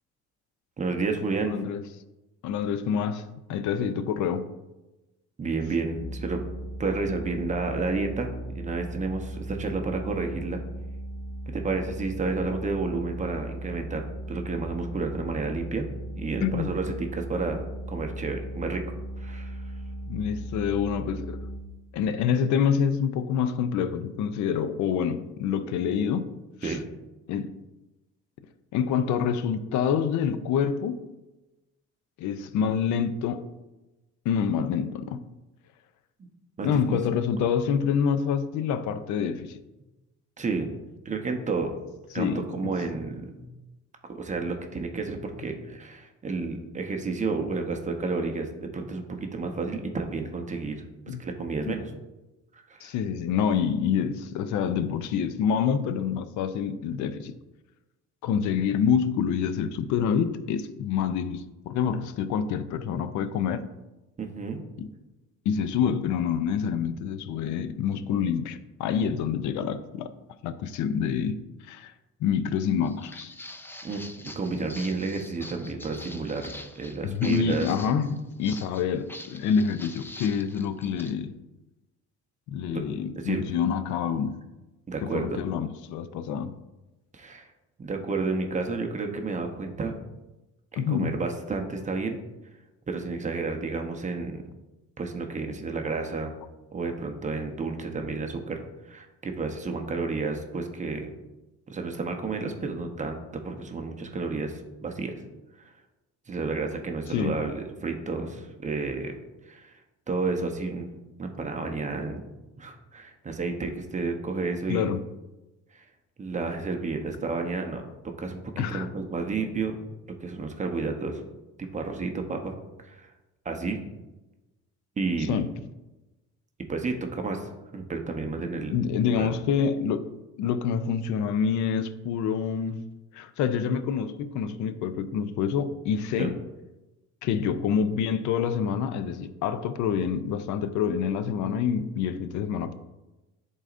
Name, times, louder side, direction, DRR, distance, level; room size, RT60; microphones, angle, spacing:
voice 1, 0.8-1.6 5.4-6.4 6.8-8.3 8.6-10.6 11.5-15.9 16.1-18.8 19.2-19.7 26.6-26.8 36.6-37.0 40.4-40.7 41.0-41.7 42.1-43.5 44.1-51.9 52.5-52.9 64.2-64.6 73.8-74.0 74.4-77.7 82.7-82.8 83.2-83.4 84.9-85.4 87.1-87.5 87.8-89.9 90.7-92.2 92.9-94.4 95.0-96.3 96.7-101.1 101.7-105.2 105.6-105.7 106.3-109.2 109.5-109.7 110.1-110.9 111.2-112.2 112.6-114.9 115.7-115.8 116.2-117.8 118.2-119.8 120.2-121.2 121.6-122.5 122.8-123.1 123.4-123.8 125.0-125.4 126.7-128.7 129.0-129.3 136.2-136.3, right 3 dB, 25° right, 4 dB, 0.8 m, -31 dB
voice 2, 1.4-1.8 2.4-4.4 16.4-16.7 20.1-21.5 21.9-26.3 26.6-26.8 27.3-27.5 28.7-31.0 32.2-33.5 34.2-35.2 36.6-39.6 42.1-42.7 51.1-51.2 51.7-51.8 52.8-57.3 58.2-63.6 64.8-64.9 65.5-70.1 70.4-71.9 72.2-73.3 77.0-81.4 82.5-84.4 85.0-86.5 90.8-91.2 107.1-107.4 114.7-115.0 118.6-118.9 125.2-125.5 128.7-130.1 130.4-132.9 133.1-136.3 137.2-142.8, left 7 dB, 75° left, 11 dB, 0.5 m, -27 dB
sound 1, 5.9-21.6, right 1 dB, 30° left, 1.9 m, -37 dB
Walk footsteps, 72.8-81.1, left 2 dB, 10° left, 0.3 m, -44 dB
11.0 x 4.0 x 2.5 m, 1.0 s
cardioid pair, 120°, 30 cm